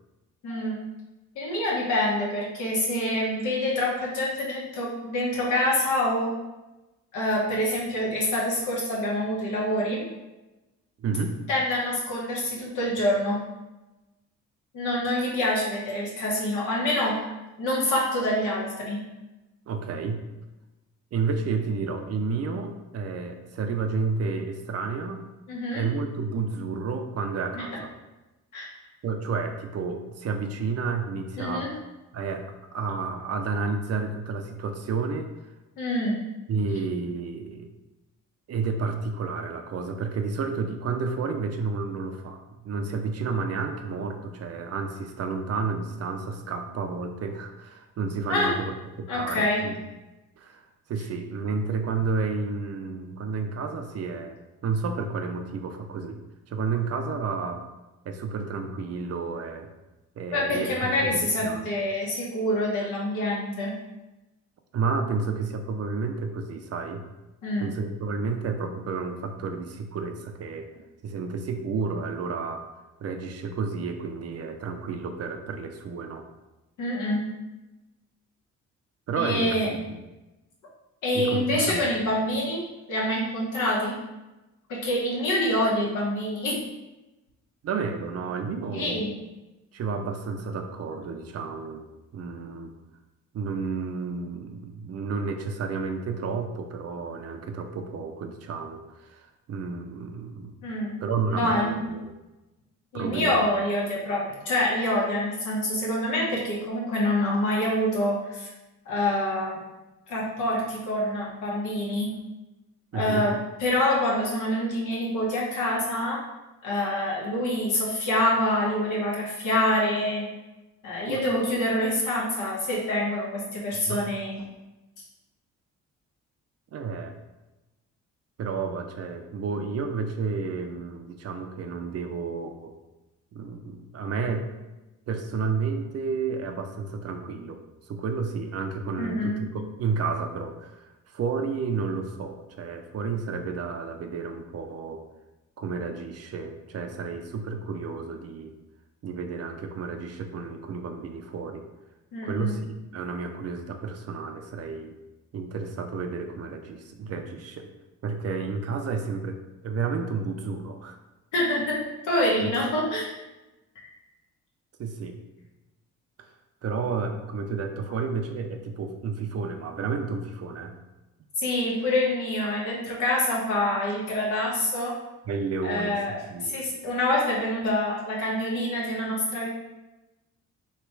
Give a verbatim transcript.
Mh. Il mio dipende perché se vede troppa gente drento dentro casa o, uhm, per esempio estate scorsa abbiamo avuto i lavori Mh-mh. tende a nascondersi tutto il giorno. Non non gli piace vedere il casino, almeno non fatto dagli altri. Okay. E invece io ti dirò, il mio, ehm, se arriva gente estranea, è Mh-mh. molto buzzurro quando è a casa. Uhm, cioè tipo si avvicina, inizia, Mh-mh. ehm, a ad analizzare tutta la situazione, Mh. ehm, ed è particolare la cosa, perché di solito di quando è fuori invece non non lo fa. Non si avvicina ma neanche morto, cioè anzi sta lontano, a distanza, scappa a volte, non si fa neanche Ah, proprio toccare, okay. quindi sì, sì, mentre quando è in quando è in casa sì è non so per quale motivo fa così. Cioè quando è in casa va è super tranquillo, è Beh, è è perché magari si tranquillissimo. sente sicuro dell'ambiente. Ma penso che sia probabilmente così, sai? Mh. Penso che probabilmente è proprio per un fattore di sicurezza che si sente sicuro e allora reagisce così e quindi è tranquillo per per le sue, no? Mh-mh. Però è E divertente. I e invece con comportam i bambini? Li ha mai incontrati? Perché il mio li odia i bambini. Davvero? No, il Sì. mio ci va abbastanza d'accordo, diciamo. Mhmm, non non necessariamente troppo, però neanche troppo poco, diciamo. Mhmm, Mh. però non ha No, mai il avuto il problemi. mio li odia proprio, cioè li odia nel senso secondo me perché comunque non ha mai avuto, uhm, rapporti con bambini. Uhm, Mh-mh. però quando sono venuti i miei nipoti a casa, uhm, lui soffiava, li voleva graffiare. Ehm, io devo chiuderlo in stanza se vengono queste Ah-ah. persone Eh. Però va cioè, boh, io invece, mhmm, diciamo che non devo mhmm, a me personalmente è abbastanza tranquillo. Su quello sì, anche con tutti i Mh-mh. co in casa però. Fuori non lo so, cioè fuori sarebbe da da vedere un po' come reagisce, cioè sarei super curioso di di vedere anche come reagisce con con i bambini fuori. Quello Mh-mh. sì, è una mia curiosità personale, sarei interessato a vedere come reagis reagisce. Perché in casa è sempre è veramente un buzzurro. Sì, Poverino. sì. Sì, sì. Però, eh, come ti ho detto, fuori invece è tipo un fifone, ma veramente un fifone, eh. Sì, pure il mio, e dentro casa fa il gradasso. È il leone, sì, Ehm, sì. sì, s una volta è venuta la cagnolina di una nostra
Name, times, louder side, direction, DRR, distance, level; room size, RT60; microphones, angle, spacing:
voice 1, 0.4-0.7 1.3-6.3 7.1-10.1 11.5-13.4 14.7-19.0 25.5-25.9 27.5-27.6 28.5-28.7 31.4-31.7 35.8-36.2 48.3-48.5 49.1-49.6 60.3-63.7 67.4-67.7 76.8-77.3 79.2-79.7 81.0-82.6 82.9-83.9 84.7-86.6 88.7-89.1 100.6-101.8 102.9-108.5 108.8-109.6 110.1-112.1 112.9-113.3 113.6-116.2 116.6-120.2 120.8-124.4 139.0-139.4 152.1-152.6 161.3-163.1 171.4-175.0 175.6-179.5, left 1 dB, 80° left, -4 dB, 1.4 m, -26 dB
voice 2, 11.0-11.4 19.7-20.2 21.1-25.2 25.7-27.9 29.0-31.8 32.1-32.5 32.7-35.3 36.5-37.7 38.5-49.8 50.4-50.6 50.9-56.2 56.5-57.6 58.0-59.7 60.2-61.7 64.7-67.0 67.6-70.7 71.0-72.6 73.0-76.2 79.1-80.0 81.1-81.9 87.6-89.1 89.7-91.8 92.1-92.7 93.3-100.5 101.0-102.1 102.9-103.4 112.9-113.3 121.1-121.2 123.9-124.0 126.7-127.2 128.4-132.7 133.3-134.4 135.1-137.6 137.9-145.0 145.6-148.5 149.0-151.6 152.2-155.0 155.3-157.7 158.0-161.0 162.4-162.5 164.8-165.2 166.6-170.7 175.3-176.6, right 4 dB, 55° right, 6 dB, 0.6 m, -31 dB
3.2 x 2.9 x 4.6 m, 1.0 s
cardioid pair, 90°, 30 cm